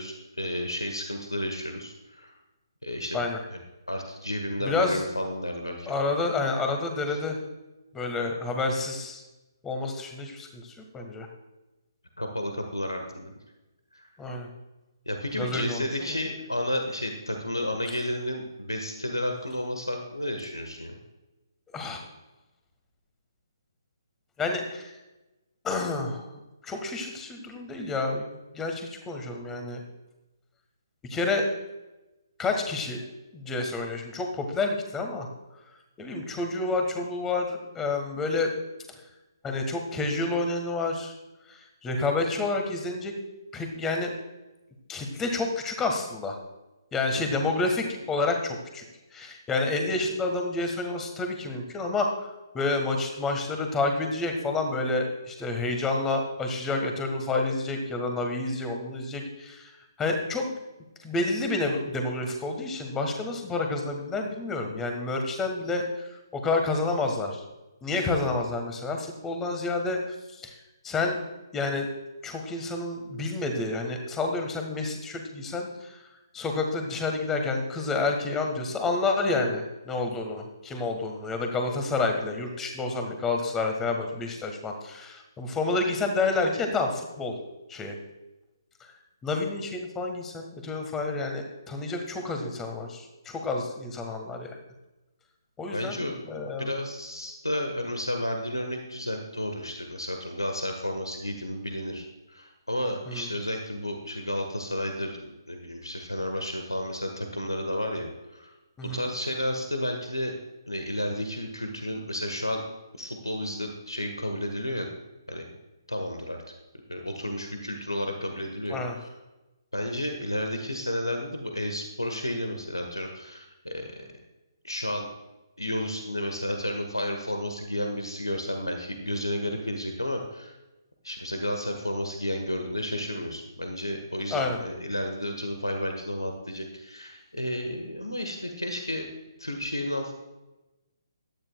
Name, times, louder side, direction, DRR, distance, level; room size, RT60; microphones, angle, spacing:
voice 1, 0.0-2.3 2.8-3.2 3.5-3.6 3.9-5.9 7.1-7.2 12.2-13.3 13.9-14.0 15.1-21.0 47.3-47.4 95.7-96.2 96.6-108.5 108.8-110.3 110.7-112.6 113.0-114.9 115.3-115.5 115.9-116.4 116.9-119.1 119.7-124.0 124.6-125.1 125.6-130.6 131.0-139.1 139.4-140.1, left 1 dB, 85° left, 4 dB, 1.5 m, -32 dB
voice 2, 4.6-5.0 5.9-7.4 7.9-9.2 9.6-11.3 14.2-14.5 15.4-16.2 21.7-22.0 24.4-24.9 25.6-26.3 26.6-28.3 28.5-29.8 31.1-31.5 32.4-33.0 33.3-35.3 36.0-38.5 39.4-41.1 41.5-43.1 43.5-44.1 44.9-46.4 46.9-48.8 49.1-52.3 52.5-59.7 60.0-60.5 61.0-67.4 67.8-70.0 70.3-70.6 70.8-71.2 71.5-71.9 72.2-76.0 76.3-87.4 87.7-88.0 88.8-88.9 89.2-94.5 95.6-96.7 103.1-103.3 108.8-109.0 118.7-118.9 134.3-134.6, left 3 dB, 10° left, 4 dB, 1.6 m, -29 dB
17.0 x 12.0 x 2.4 m, 1.0 s
figure-of-eight pair, 135°, 2 cm